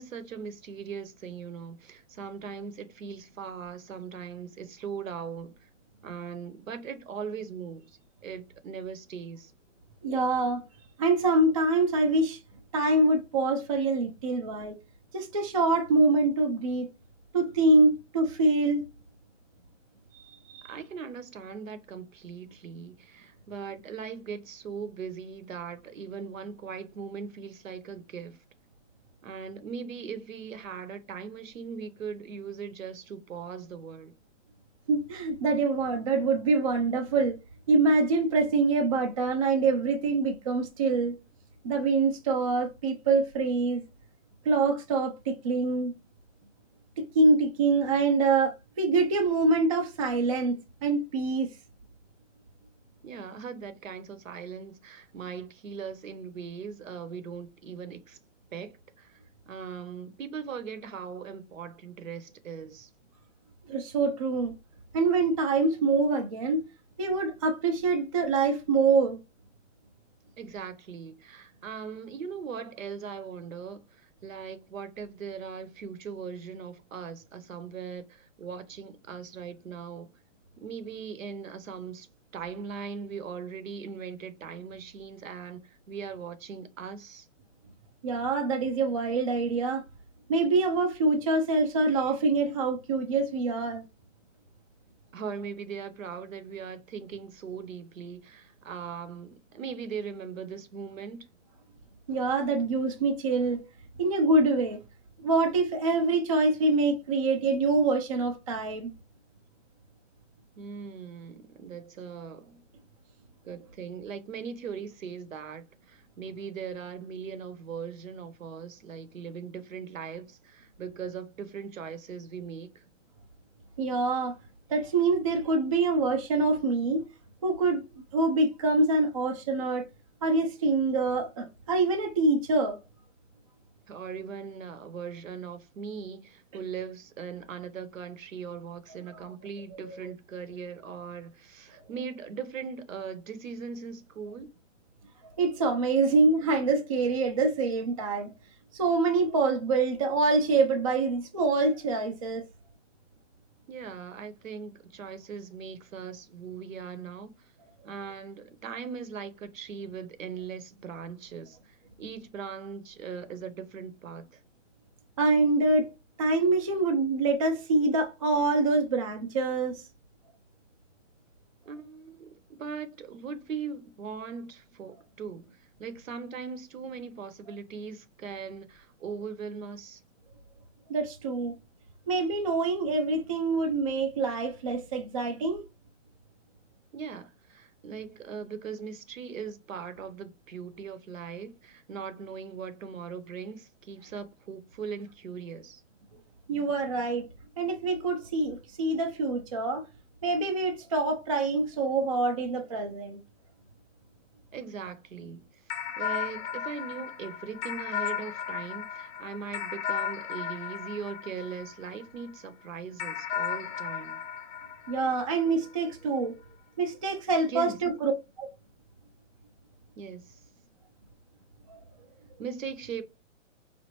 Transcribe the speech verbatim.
such a mysterious thing, you know. Sometimes it feels fast, sometimes it's slow down, and but it always moves. It never stays. Yeah, and sometimes I wish time would pause for a little while. Just a short moment to breathe, to think, to feel. I can understand that completely, but life gets so busy that even one quiet moment feels like a gift. And maybe if we had a time machine, we could use it just to pause the world. that you want, that would be wonderful. Imagine pressing a button and everything becomes still. The wind stops, people freeze, clock stop tickling, ticking, ticking, and uh, we get a moment of silence and peace. Yeah, that kinds of silence might heal us in ways uh, we don't even expect. Um, people forget how important rest is. That's so true. And when times move again, we would appreciate the life more. Exactly. Um, you know what else I wonder? Like, what if there are future version of us uh, somewhere watching us right now? Maybe in uh, some s- timeline we already invented time machines and we are watching us. Yeah, that is a wild idea. Maybe our future selves are laughing at how curious we are. Or maybe they are proud that we are thinking so deeply. Um, maybe they remember this moment. Yeah, that gives me chill in a good way. What if every choice we make create a new version of time? Hmm, that's a good thing. Like many theories says that maybe there are million of version of us like living different lives because of different choices we make. Yeah, that means there could be a version of me who could who becomes an astronaut or a singer uh, or even a teacher. Or even a version of me who lives in another country or works in a complete different career or made different uh, decisions in school. It's amazing and scary at the same time. So many possibilities, all shaped by these small choices. Yeah, I think choices makes us who we are now. And time is like a tree with endless branches. Each branch uh, is a different path. And uh, time machine would let us see the all those branches. Um, but would we want for to? Like sometimes too many possibilities can overwhelm us. That's true. Maybe knowing everything would make life less exciting. Yeah, like uh, because mystery is part of the beauty of life. Not knowing what tomorrow brings keeps us hopeful and curious. You are right. And if we could see see the future, maybe we'd stop trying so hard in the present. Exactly. Like, if I knew everything ahead of time, I might become lazy or careless. Life needs surprises all the time. Yeah, and mistakes too. Mistakes help us Yes, to grow. yes. Mistake shape.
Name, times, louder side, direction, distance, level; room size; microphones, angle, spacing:
voice 1, 0.0-5.7 6.0-9.5 20.6-28.4 29.2-34.1 53.0-58.2 58.5-59.2 59.5-62.9 70.4-80.1 80.6-82.1 82.3-87.3 95.1-101.3 110.6-112.7 113.4-122.8 133.9-144.6 153.7-157.3 157.8-164.4 171.7-180.0 186.9-195.8 204.5-214.2 217.5-217.8 220.0-220.4 222.4-223.0, right 6 dB, 85° right, 0.8 m, -40 dB
voice 2, 10.0-10.6 11.0-12.4 12.7-14.8 15.1-16.9 17.3-18.9 20.5-20.7 34.9-37.4 37.7-41.2 41.6-43.8 44.5-45.9 47.0-51.5 63.7-64.5 64.9-66.6 67.0-69.2 88.0-89.8 90.3-93.8 102.1-103.6 104.0-104.8 105.2-108.9 123.8-124.4 124.7-127.0 127.4-127.8 128.1-129.8 130.2-132.8 139.7-139.9 145.2-148.3 148.7-152.4 165.2-165.9 166.2-169.8 180.9-181.5 182.1-185.6 196.5-197.3 197.6-199.8 200.2-203.2 214.9-216.4 216.8-218.1 218.4-218.5 221.7-221.8, right 3 dB, 30° right, 0.4 m, -25 dB
sound 1, 205.7-212.3 213.0-215.7, left 8 dB, 60° left, 0.7 m, -35 dB
4.4 x 2.5 x 2.9 m
hypercardioid pair, 150°, 39 cm